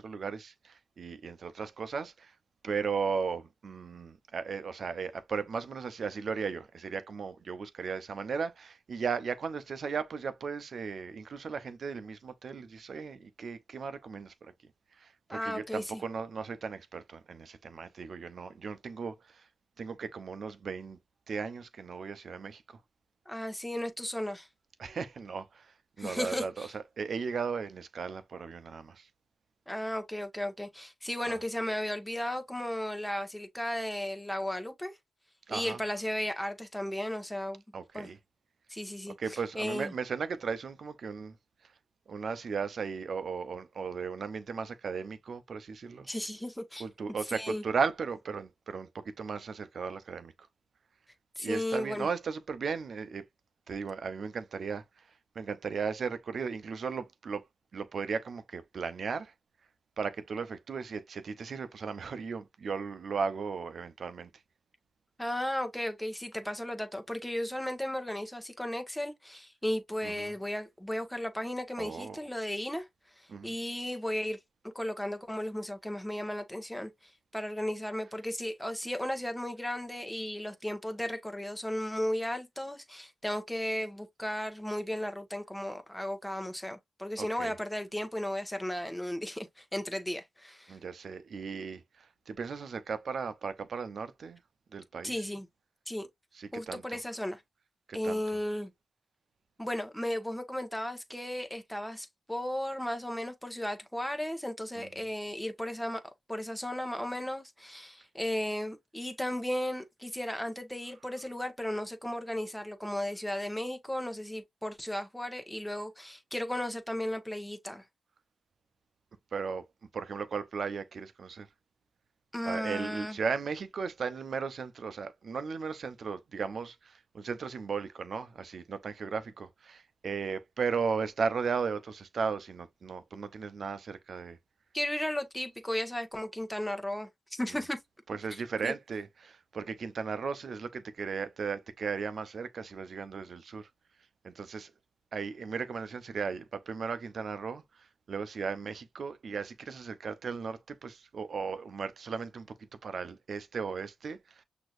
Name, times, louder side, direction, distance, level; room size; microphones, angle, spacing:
voice 1, 0.0-2.3 2.6-14.5 15.0-19.5 19.8-21.0 21.3-22.8 24.8-29.1 31.2-31.4 35.5-35.8 37.7-38.2 39.1-41.3 42.1-46.1 46.8-50.3 51.4-53.2 53.7-55.1 55.3-57.4 57.7-59.3 60.0-64.3 70.0-70.3 71.8-72.2 73.3-73.6 87.2-87.5 90.7-94.4 94.7-95.3 96.3-97.0 97.9-98.2 104.7-105.0 119.3-119.7 119.9-121.5 122.4-134.4 137.5-137.7 138.1-143.7 144.2-144.7 145.1-154.4, right 5 dB, 65° right, 0.7 m, -36 dB
voice 2, 15.3-16.0 23.3-24.5 26.0-26.7 29.7-34.9 35.5-37.6 37.9-38.1 38.7-39.1 39.5-39.9 46.1-46.8 47.3-47.6 51.4-52.1 65.2-72.9 73.2-74.4 74.7-90.8 95.0-95.5 95.9-96.1 96.5-97.4 97.9-98.7 99.6-106.0 106.3-117.8 122.3-123.2 134.7-137.8 138.6-138.7, left 1 dB, 5° left, 1.2 m, -35 dB
6.1 x 3.0 x 2.5 m
cardioid pair, 55°, 0 cm